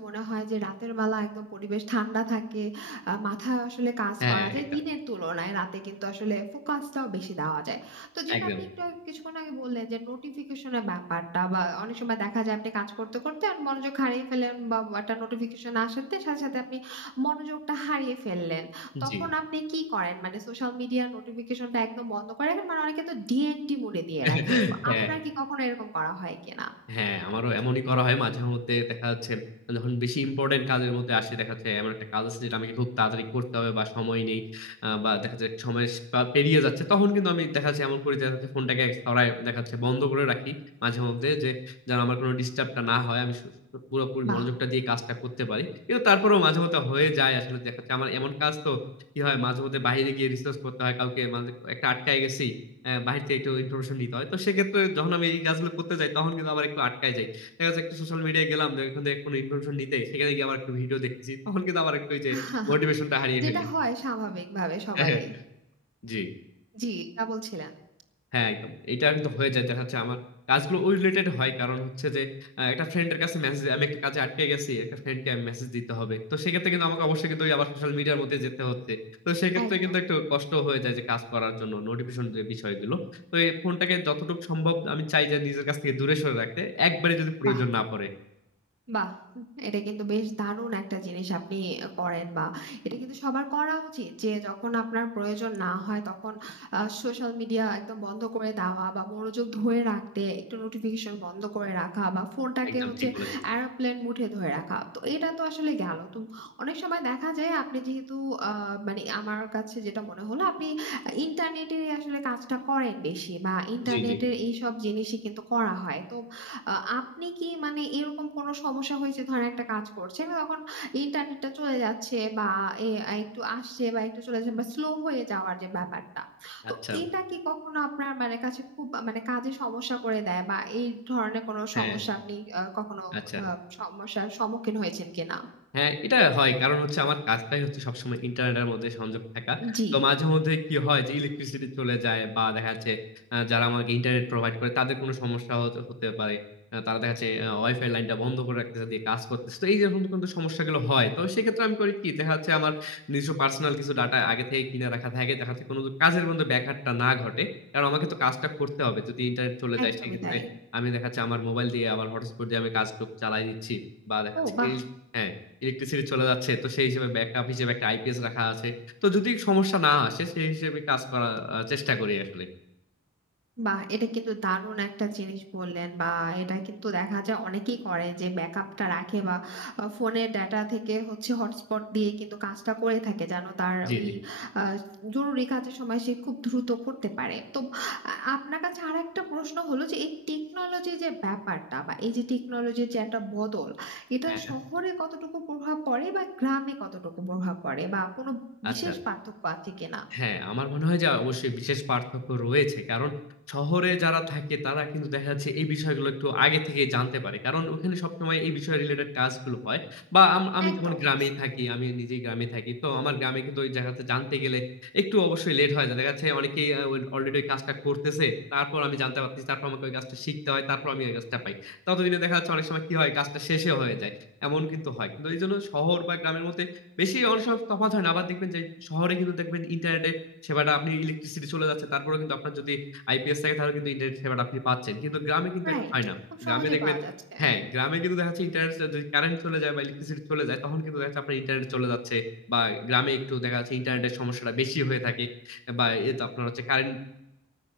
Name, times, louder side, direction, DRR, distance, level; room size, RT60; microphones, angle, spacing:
voice 1, 0.0-26.7 44.2-44.5 62.3-62.7 63.4-65.3 66.7-67.7 79.6-79.9 87.4-87.6 88.9-135.5 139.6-140.0 159.8-160.5 164.3-164.8 173.6-200.0 210.6-211.0 235.6-235.9 236.4-237.1 237.4-237.5, right 2 dB, 55° right, 6 dB, 1.6 m, -31 dB
voice 2, 8.3-8.6 18.9-19.2 24.2-25.1 26.9-29.4 29.7-40.5 40.8-43.4 43.9-45.0 45.4-48.8 49.1-52.5 52.8-62.4 62.7-63.7 64.9-65.2 66.0-66.3 68.3-70.2 70.5-72.3 72.6-79.0 79.3-83.0 83.3-88.1 102.6-103.3 113.9-114.2 126.6-127.0 131.7-132.0 133.1-133.4 135.7-139.2 139.5-143.0 143.3-146.4 146.7-157.5 157.7-160.4 160.7-162.9 163.2-163.8 164.1-164.3 164.6-164.8 165.1-165.3 165.6-168.7 169.0-172.5 183.8-184.1 194.3-194.4 198.6-198.9 200.1-202.0 202.3-203.1 203.5-224.1 224.4-226.7 227.0-230.1 230.4-236.1 236.4-237.0 237.4-242.2 242.5-247.0, left 3 dB, 85° left, 9 dB, 1.4 m, -27 dB
13.5 x 9.6 x 9.8 m, 0.81 s
head